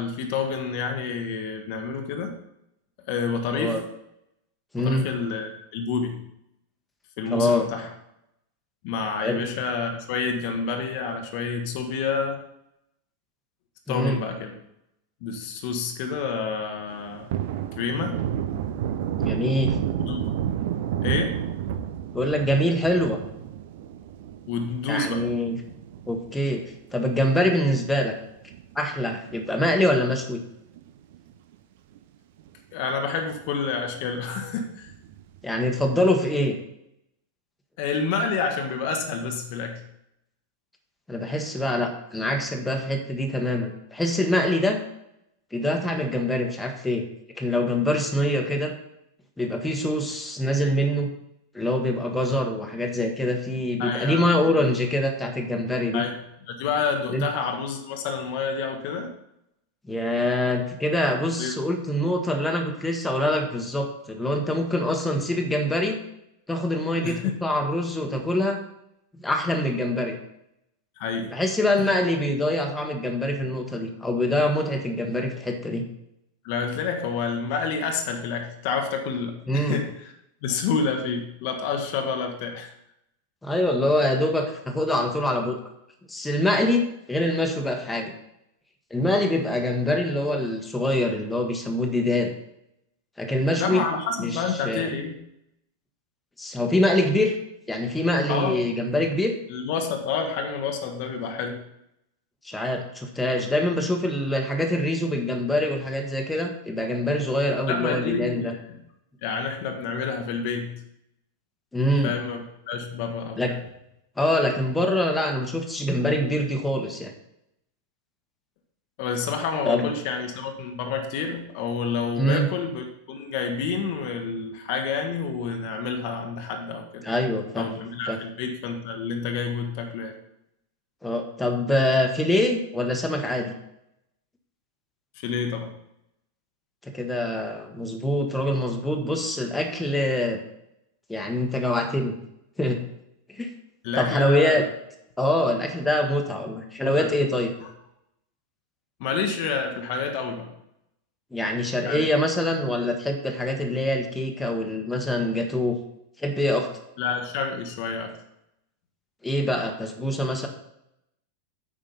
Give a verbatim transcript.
في طاجن يعني بنعمله كده آآ بطاريخ، آه. بطاريخ إمم. ال البوري في الموسم آه. بتاعها، مع يا حلو. باشا شوية جمبري على شوية صوبيا طاجن إمم. بقى كده، بالصوص كده كريمة. جميل. إيه؟ باقول لك جميل حلوة. وتدوس بقى. يعني أوكي، طَب الجمبري بالنسبة لك أحلى يبقى مقلي والّا مشوي؟ أنا باحبه في كل أشكاله. يعني تفضّله في إيه؟ المقلي عشان بيبقى أسهل بس في الأكل. أنا باحس بقى لأ، أنا عكسك بقى في الحتّة دي تمامًا، باحس المقلي ده بيضيّع طعم الجمبري مش عارف ليه، لكن لو جمبري صينية كده بيبقى في صوص نازل منّه، اللي هو بيبقى جزر وحاجات زي كده فيه بيبقى ليه أيوه. مَيّة orange كده بتاعة الجمبري أيوه، دي. دي بقى دُقتها على الرز مثلًا المَيّة دي أو كده؟ ياه! أنت كده بُص قُلت النقطة اللي أنا كنت لسه هاقولها لك بالضبط، اللي هو أنت ممكن أصلًا تسيب الجمبري، تاخد المَيّة دي تحطها على الرز وتاكلها، أحلى من الجمبري. حقيقي. باحس بقى المقلي بيضيّع طعم الجمبري في النقطة دي، أو بيضيّع متعة الجمبري في الحتّة دي. ما أنا قُلت لك هو المقلي أسهل في الأكل، تعرف تاكل إمم. بسهولة فيه، لا تقشّر ولا بتاع. أيوه، اللي هو يا دوبك تاخدها على طول على بُقّك، بس المقلي غير المشوي بقى في حاجة، المقلي بيبقى جمبري اللي هو الصغير اللي هو بيسموه الديدان، لكن لأ ما على المشوي حسب بقى أنت مش هتقلي إيه. بس هو في مقلي كبير؟ يعني في مقلي آه، جمبري كبير؟ الوسط آه، الحجم الوسط ده بيبقى حلو. مش عارف، ما شُفتهاش، دايمًا باشوف ال الحاجات الريزو بالجمبري والحاجات زي كده، بيبقى جمبري صغير أوي لأ اللي هو ما دي الديدان ده. يعني إحنا بنعملها في البيت. إمم. فاهم، ما بنجيبهاش برّه أو لك كده. آه، لكن برّه لأ، أنا ما شُفتش جمبري كبير دي خالص يعني. هو الصراحة ما طب باكلش يعني سمك من برّه كتير، أو لو إمم. باكل بنكون جايبين الحاجة يعني ونعملها عند حد أو كده، أيوه أو فاهمك، نعملها فاهمك. في البيت فأنت اللي أنت جايبه تاكله يعني. آه، طب فيليه والّا سمك عادي؟ فيليه طبعًا. أنت كده مضبوط، راجل مضبوط، بُص الأكل يعني أنت جوعتني. طب الأكل حلويات، ده آه، الأكل ده متعة والله، حلويات إيه طيب؟ ما ليش في الحلويات أوي بقى. يعني يعني شرقية مثلًا والّا تحب الحاجات اللي هي الكيكة وال مثلًا جاتوه، تحب إيه أكتر؟ لأ شرقي شوية أكتر. إيه بقى، بسبوسة مثلًا؟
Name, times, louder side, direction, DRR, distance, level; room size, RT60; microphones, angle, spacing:
voice 1, 0.0-2.3 3.1-3.8 4.8-6.2 7.2-7.9 8.8-12.4 13.9-14.5 15.2-17.3 17.8-18.2 20.0-20.2 21.0-21.4 24.5-25.2 32.7-34.9 37.8-39.8 53.8-54.3 54.5-54.6 55.9-56.1 56.5-59.1 61.4-61.6 67.0-67.4 71.0-71.3 71.8-71.9 76.4-80.1 80.4-82.7 93.6-95.2 98.3-98.6 99.5-101.6 107.7-108.8 109.2-110.8 112.0-113.6 119.0-127.0 127.6-130.2 135.2-135.7 143.8-144.7 147.0-147.1 149.0-150.5 151.9-152.0 157.0-158.1, left 5 dB, 45° left, 4 dB, 1.2 m, -28 dB
voice 2, 4.7-5.1 7.3-7.6 9.2-9.4 13.9-14.2 19.2-19.8 22.1-23.2 24.9-25.6 26.1-26.6 26.9-28.1 28.7-30.4 35.4-36.6 41.1-44.8 45.5-47.0 47.4-48.7 49.4-51.1 51.5-56.0 57.1-57.2 59.9-66.0 66.5-68.6 69.1-70.2 71.3-75.8 79.5-79.8 83.4-85.6 86.1-88.1 88.9-92.3 93.2-93.8 94.2-94.9 96.4-97.4 97.7-99.4 102.4-108.5 111.7-112.1 113.4-113.5 114.2-117.1 119.6-119.9 122.2-122.5 127.0-127.7 128.1-128.2 131.0-133.5 136.9-140.4 141.1-142.2 142.6-142.8 143.3-143.5 144.0-144.6 145.2-147.5 151.3-155.8 156.2-156.7 159.2-160.5, left 1 dB, 5° left, 2 dB, 1.3 m, -24 dB
Thunder, 16.9-27.6 28.0-28.1 28.5-30.0 30.2-30.4 30.7-31.5 31.9-32.0 32.4-32.5 34.9-35.4, right 10 dB, 55° right, 0.6 m, -31 dB
8.6 x 5.1 x 5.4 m, 0.79 s
figure-of-eight pair, 90°, 0 cm